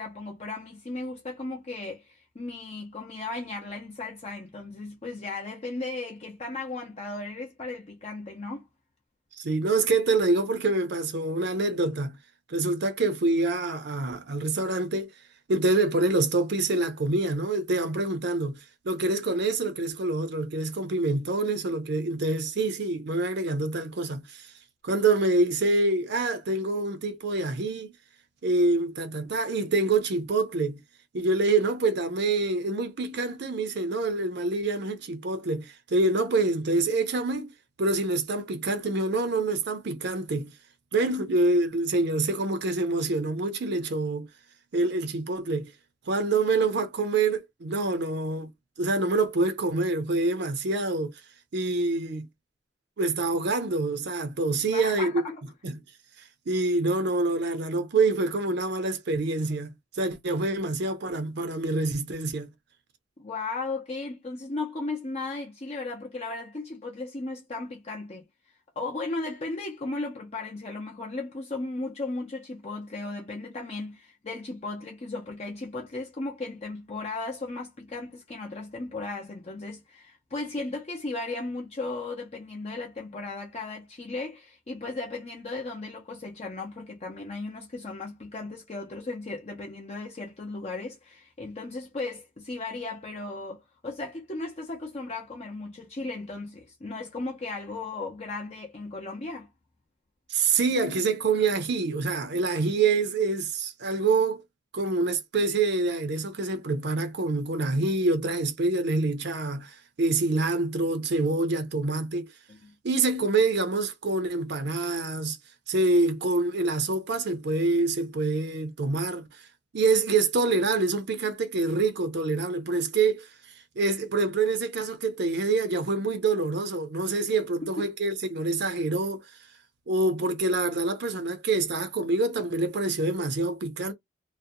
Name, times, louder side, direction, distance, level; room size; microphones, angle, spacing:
voice 1, 0.0-8.6 54.7-55.4 63.2-68.3 68.8-99.5 112.5-112.7 127.8-127.9, left 3 dB, 35° left, 0.6 m, -36 dB
voice 2, 9.4-12.2 12.5-15.1 15.5-24.5 24.8-27.9 28.4-30.8 31.1-37.5 37.8-40.5 40.9-44.3 44.7-45.7 46.1-48.5 48.8-51.1 51.5-52.3 53.0-55.3 55.6-55.7 56.5-62.5 100.3-104.4 104.7-112.3 112.8-115.4 115.7-119.4 119.7-123.3 123.8-129.2 129.9-133.9, right 3 dB, 60° right, 0.5 m, -26 dB
2.5 x 2.1 x 2.6 m
head